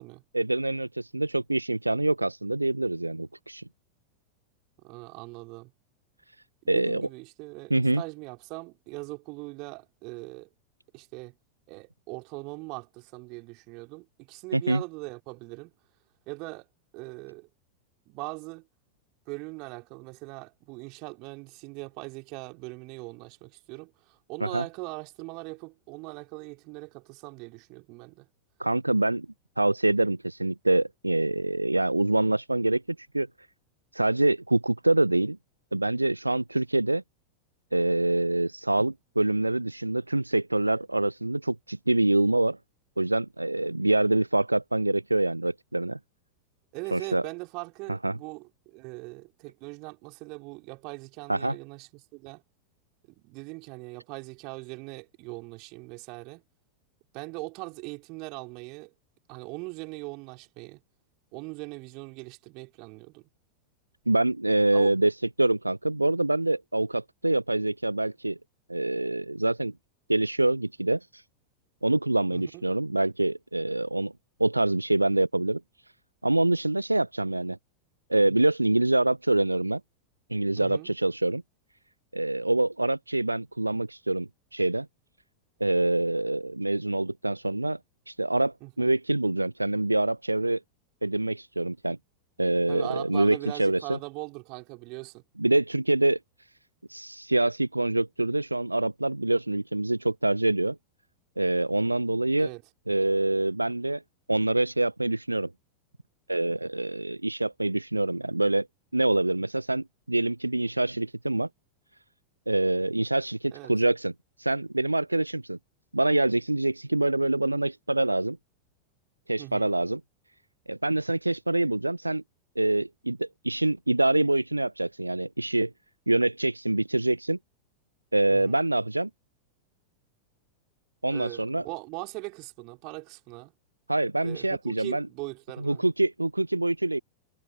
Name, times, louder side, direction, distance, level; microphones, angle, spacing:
voice 1, 0.3-3.6 6.7-7.1 7.7-8.0 14.5-14.8 24.4-24.6 28.6-29.3 29.6-33.3 33.9-35.4 35.7-37.0 37.7-42.6 43.0-46.0 46.9-47.2 47.9-48.2 51.3-51.6 64.1-65.1 65.4-68.4 68.7-69.7 70.1-71.2 71.8-74.1 74.4-75.6 76.2-77.6 78.1-79.8 80.3-81.4 82.1-84.9 85.6-87.8 88.1-90.6 91.0-92.0 92.4-94.0 95.4-96.2 96.9-100.8 101.4-102.5 102.9-104.0 104.3-105.5 106.3-108.7 108.9-111.5 112.5-114.1 114.4-115.6 115.9-118.4 119.3-120.0 120.7-122.2 122.6-125.7 126.1-127.4 128.1-129.1 131.0-131.6 133.9-135.1 135.6-137.0, right 2 dB, 85° right, 0.8 m, -25 dB
voice 2, 4.8-5.7 6.6-10.5 10.9-11.3 11.7-15.7 16.3-16.7 16.9-17.5 18.1-18.6 19.3-28.3 46.7-52.4 53.2-56.4 57.1-58.9 59.3-60.8 61.3-63.3 64.7-64.9 72.3-72.6 80.6-80.9 88.6-88.9 92.7-95.2 102.4-102.6 113.5-113.7 119.4-119.7 128.3-128.7 131.1-133.5 134.2-135.8, right 28 dB, 45° right, 4.6 m, -40 dB
figure-of-eight pair, 90°, 0 cm